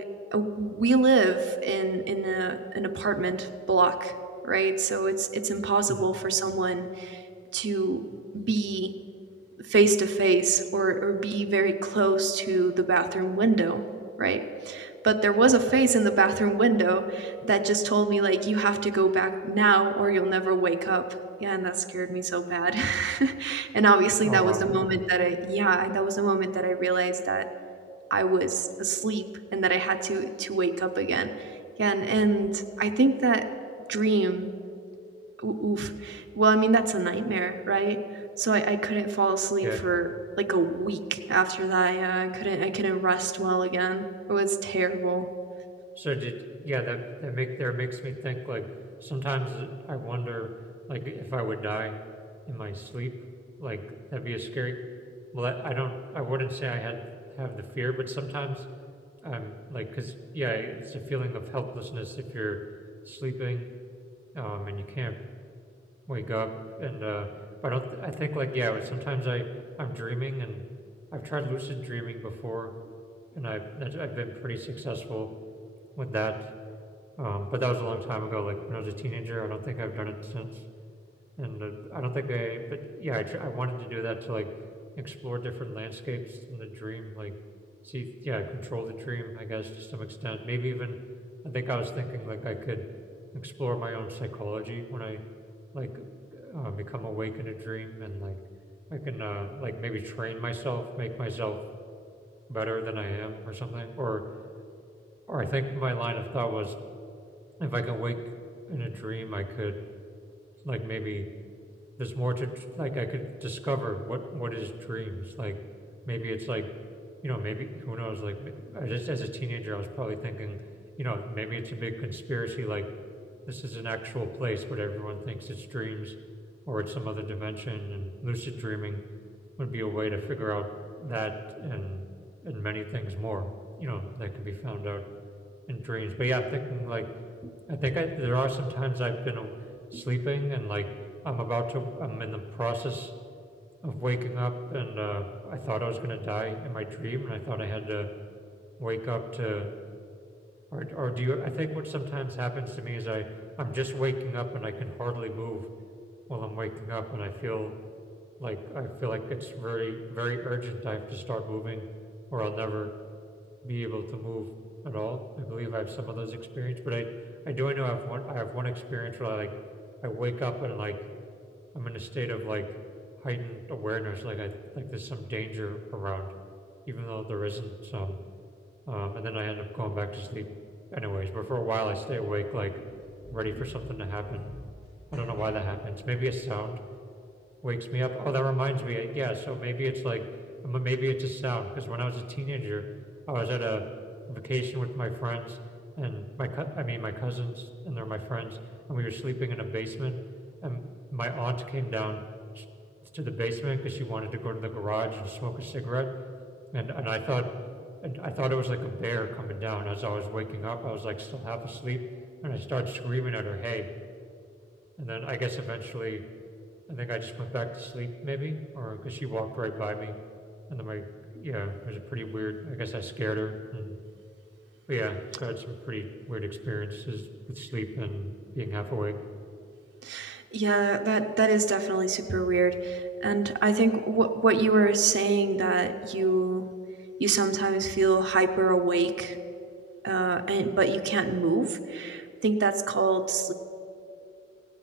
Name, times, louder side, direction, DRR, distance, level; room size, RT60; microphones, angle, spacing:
voice 1, 0.3-4.1 4.4-7.2 7.5-8.1 8.3-8.9 9.7-13.8 14.2-21.1 21.4-27.5 28.1-31.3 31.8-33.5 33.9-34.5 35.4-38.0 38.4-40.1 40.4-45.3 230.0-236.7 237.2-239.4 240.0-243.5, right 4 dB, 75° right, 7 dB, 0.6 m, -25 dB
voice 2, 24.2-24.6 39.6-39.8 46.0-48.7 49.0-50.5 50.9-51.9 52.5-53.1 53.6-54.7 55.3-58.7 59.2-62.6 63.0-63.7 64.3-65.1 66.1-66.5 66.8-67.3 67.6-69.4 69.8-70.6 71.1-73.1 73.3-75.3 76.0-76.5 77.2-80.6 81.4-84.5 85.0-87.4 87.8-91.0 91.4-92.8 93.3-95.2 95.7-98.4 98.9-101.6 102.5-104.4 105.3-106.7 107.6-108.2 108.7-109.8 110.6-111.3 112.0-115.6 116.1-116.7 117.2-120.6 121.0-122.9 123.5-126.1 126.7-129.0 129.6-130.7 131.0-132.0 132.4-133.5 133.8-135.0 135.7-137.1 137.4-139.5 139.9-140.9 141.2-143.1 143.8-148.1 148.8-149.7 150.7-153.2 153.6-155.7 156.3-157.7 158.4-161.8 162.3-162.9 163.6-164.5 164.8-167.1 167.4-169.5 170.0-171.0 171.7-172.7 173.2-176.3 176.9-178.2 178.9-180.5 180.9-183.0 183.3-184.5 185.1-186.8 187.6-190.2 190.6-192.8 193.3-193.8 194.3-195.6 196.0-198.6 198.9-200.2 200.6-202.2 202.5-202.6 203.1-206.1 206.7-207.5 208.0-212.0 212.4-213.9 215.0-216.2 216.9-220.1 220.7-221.1 221.3-224.0 224.9-227.3 227.5-229.2, right 1 dB, 10° right, 5 dB, 0.8 m, -33 dB
sound 1, 182.9-186.4, equal, 60° left, 4.0 m, -46 dB
16.5 x 9.3 x 5.7 m, 2.6 s
head